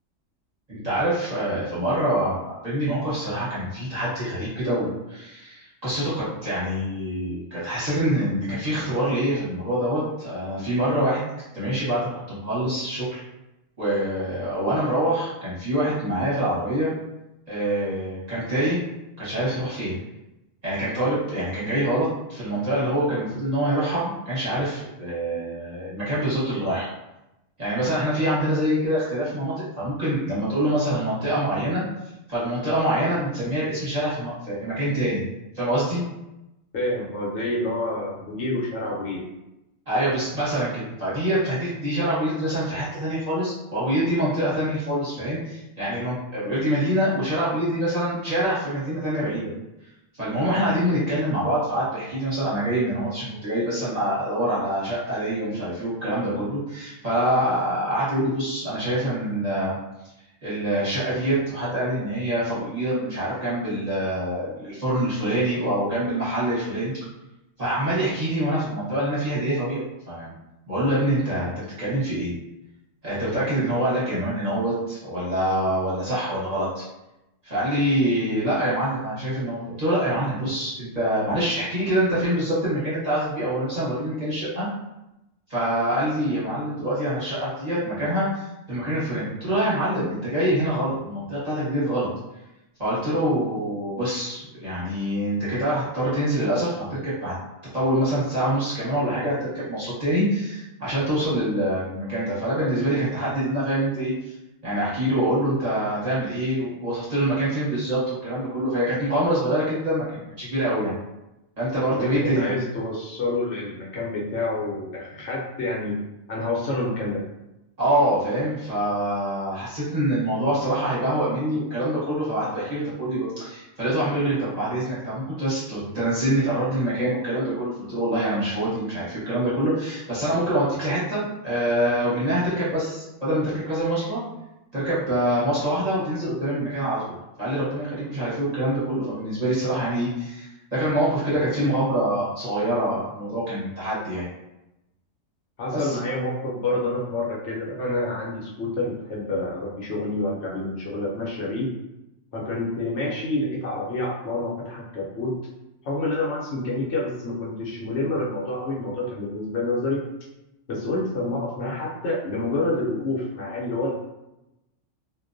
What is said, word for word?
أنت عارف آه، في مرة قابلني موقف الصراحة كان فيه تحدي غريب كده، وقصته كانت يعني كانت حسيت إن إن كان في اختبار ليا في الموضوع دوّة. أنا في مرة واحد كنت ماشي بعد ما كنت مخلّص الشغل و وأنا مروّح كان في واحد معايا في العربية، آآ، كان تايه ما كانش عارف يروح فين. يعني كان طالب، يعني كان جاي غلط في المنطقة اللي هو كان المفروض إن هو هيروحها، ما كانش عارف آآ، المكان بالضبط اللي رايحه. يعني مثلا احنا في عندنا زي كده اختلاف مناطق، فممكن لما تقول له مثلا منطقه معينه، فالمنطقه معينه بنسميها باسم شارع في, م... في في مكان تاني. فاهم قصدي؟ فاهم، اه زي اللي هو ابو قير وشارع ابو قير. ايوه بس مثلا كده، فدي فدي دي شارع ابو قير دي مثلا في حته تانيه خالص، وابو قير دي منطقه تانيه خالص. فاهم؟ يعني المنط... ابو قير دي مدينه، وشارع ابو قير دي مثلا شارع في مدينه تانيه بعيده. فالمهم احنا قاعدين بنتكلم مع بعض، فقعد بيحكي لي مثلا انا جاي من اهوت عشان كنت جاي بس انا ادور على شقه ليا ومش عارف ايه والكلام ده كله. فقعد يقول لي بص انا شايف ان الشقه ديت، وحد قال لي ان هي في ابو قير مش عارف جنب ال- الفرن الفلاني او جنب المحل الفلاني. فعمال يحكي لي وانا في المنطقه اللي انا فيها اللي هي في ابو قير. فبقول له يا ابني انت انت بتتكلم في ايه؟ انت متاكد ان هو قال لك العنوان هنا اهوت ولا ولا صح ولا غلط؟ فقال لي لا يا معلم انا شايف ان هو، قلت له لا يا معلم بص انت معلش احكي لي كده انت فين بالظبط المكان اللي انت عايز فيه، او مثلا وريني مكان الشقه. فقال لي يا معلم دلوقتي انا الشقه ديت مكانها في المكان الفلاني. قلت له لا يا معلم انت جاي هنا غلط، المنطقه بتاعتك ديت غلط. فقلت له بص يعني انت كده هتضطر تنزل للاسف، وهتركب، هتطول مثلا ساعه ونص كمان ولا حاجه، هتركب مواصلات تاني عشان توصل لل- للمكان ده. فانا بالنسبه لي كان تحدي ان انا فاهم انت ايه، يعني احكي له واقول له انت هتعمل ايه، ووصفت له المكان فين بالظبط والكلام ده كله. فهي كانت مغامره صغيره كده، ما كان- ما كانتش كبيره قوي يعني. فانت برضو ايه ولكن الدنيا؟ عايز توصله للمكان بتاعه لحد يعني. انا هوصله المكان ده. اه فاهم. فحسيت ان الموضوع الصراحه هيبهوأ مني والكلام ده كله، فقعد بحكي له طب قول لي بقى. فلقيته عمال يقول لي طب بعد اذنك طب ممكن بس ت- تنزلني تقرب لي المكان والكلام ده كله. فقلت له والله انا مش فاضي ومش عارف ايه والكلام ده كله، بس انا ممكن اوديك لحته آه ومنها تركب، بس بدل ما تركب كذا مواصله تركب آه مواصله واحده وتنزل قدام المكان على طول. فقال لي ربنا يخليك مش عارف ايه والكلام ده كله. فبالنسبه لي الصراحه يعني ايه، ده كان موقف كده كانت فيه مغامره صغيره، الموضوع كان تحدي يعني. حصل بس معايا موقف برضه، انا في مره كده انا عندي سكوتر بحب اروح بيه شغلي وارجع بيه من شغلي اتمشى بيه. فكنت ماشي لقيت عربيه عطلانه وفاتحه الكبوت. بحكم ان انا مهندس ميكانيكا بس ما كنتش ملم بالموضوع قوي، الموضوع كان بالنسبه لي نظري. بس قلت طب ما اقف معاه حتى لمجرد الوقوف معاه اللي هو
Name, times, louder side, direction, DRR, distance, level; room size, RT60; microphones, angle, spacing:
voice 1, 0.7-11.2 11.5-13.2 13.8-16.9 17.5-18.8 19.2-19.9 20.6-26.9 27.6-31.8 32.3-35.2 35.5-36.0 39.9-49.5 50.2-59.8 60.4-66.9 67.6-70.3 70.7-72.3 73.0-76.8 77.4-84.7 85.5-92.1 92.8-97.3 97.7-104.1 104.6-110.9 111.6-112.5 117.8-134.2 134.7-144.3 145.7-146.0, right 1 dB, 35° right, -10 dB, 1.0 m, -25 dB
voice 2, 36.7-39.2 112.0-116.0 116.3-117.2 145.6-151.7 152.3-155.4 155.8-160.0 160.7-163.9, left 2 dB, 70° left, -4 dB, 0.9 m, -28 dB
2.3 x 2.2 x 2.5 m, 0.92 s
omnidirectional pair, 1.3 m